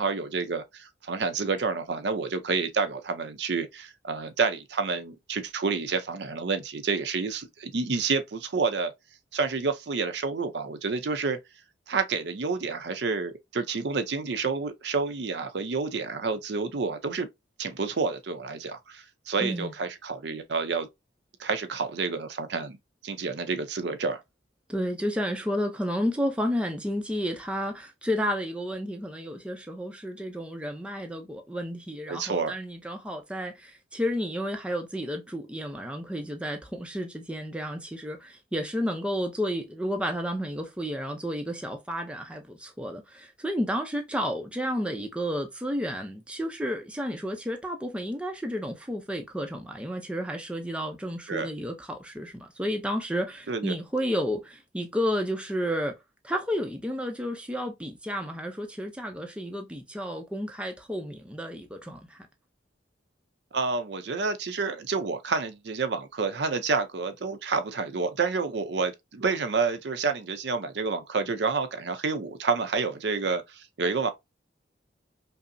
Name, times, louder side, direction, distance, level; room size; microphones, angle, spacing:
voice 1, 0.0-8.9 9.3-11.4 11.9-17.3 17.6-20.9 21.4-22.8 23.0-24.2 32.1-32.5 51.3-51.5 53.5-53.8 63.5-74.1, right 4 dB, 65° right, 0.5 m, -29 dB
voice 2, 19.4-19.7 24.7-56.0 56.2-62.2, equal, 5° right, 0.5 m, -31 dB
5.2 x 2.0 x 2.6 m
head